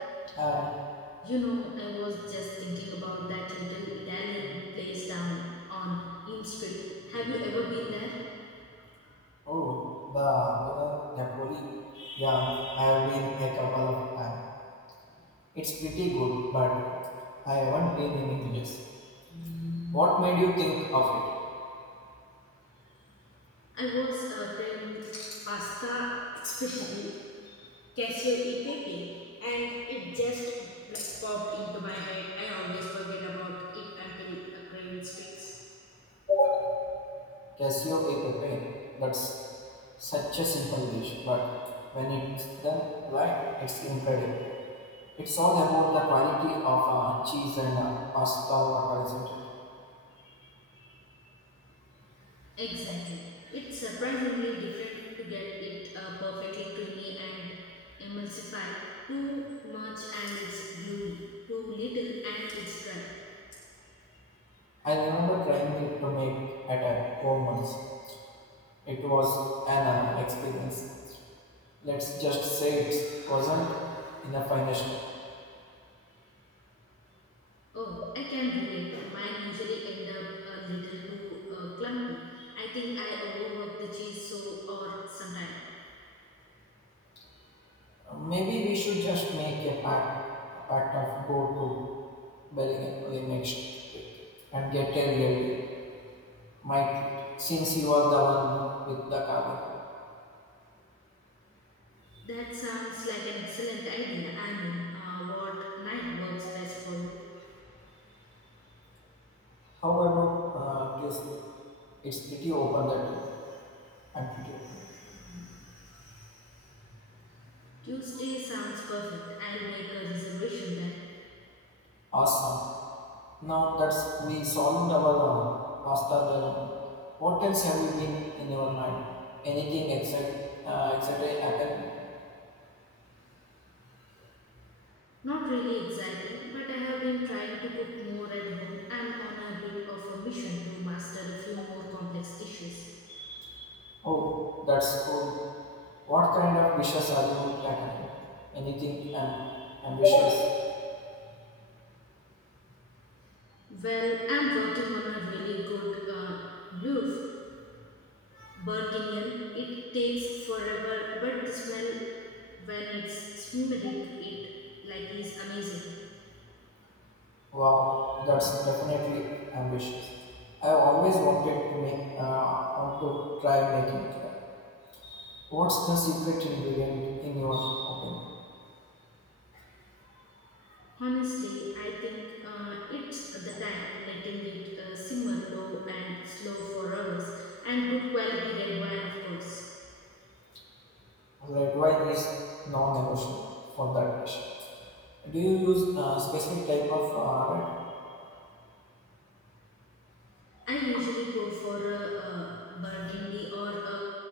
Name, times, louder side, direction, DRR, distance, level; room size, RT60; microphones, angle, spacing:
voice 1, 0.3-0.7 9.5-9.8 10.1-11.6 11.9-14.4 15.5-16.7 17.4-18.8 19.3-21.2 36.3-36.7 37.6-38.6 39.0-39.3 40.0-41.4 41.9-42.2 42.6-44.5 44.9-49.4 64.8-66.4 66.7-67.7 68.9-69.4 69.6-70.7 71.8-73.8 74.2-75.0 88.0-90.0 90.5-91.7 92.5-93.6 93.9-94.0 94.5-95.5 96.6-97.1 97.4-98.5 98.8-99.6 109.8-111.4 112.0-113.3 114.1-114.8 115.2-115.4 122.1-122.6 123.4-125.4 125.8-126.7 127.2-129.0 129.4-130.3 130.6-131.9 143.1-143.7 144.0-144.3 144.6-145.3 146.1-148.0 148.5-149.5 149.8-150.5 158.4-158.5 167.5-167.9 168.2-170.0 170.6-174.3 175.0-178.2 191.4-192.3 192.6-193.4 193.8-194.4 195.2-197.7, left 1 dB, 35° left, -7 dB, 3.3 m, -28 dB
voice 2, 1.2-8.2 8.8-9.1 23.7-26.1 26.4-27.1 27.9-29.1 29.4-35.5 52.6-53.3 53.5-57.6 58.0-58.8 59.1-61.2 61.5-63.1 77.7-85.6 102.2-107.2 117.8-121.0 135.2-142.9 153.7-156.4 156.7-157.2 158.5-162.0 162.6-164.4 164.8-165.9 181.0-189.6 200.7-204.0, left 1 dB, 65° left, -5 dB, 1.3 m, -35 dB
17.5 x 11.0 x 2.8 m, 2.4 s
head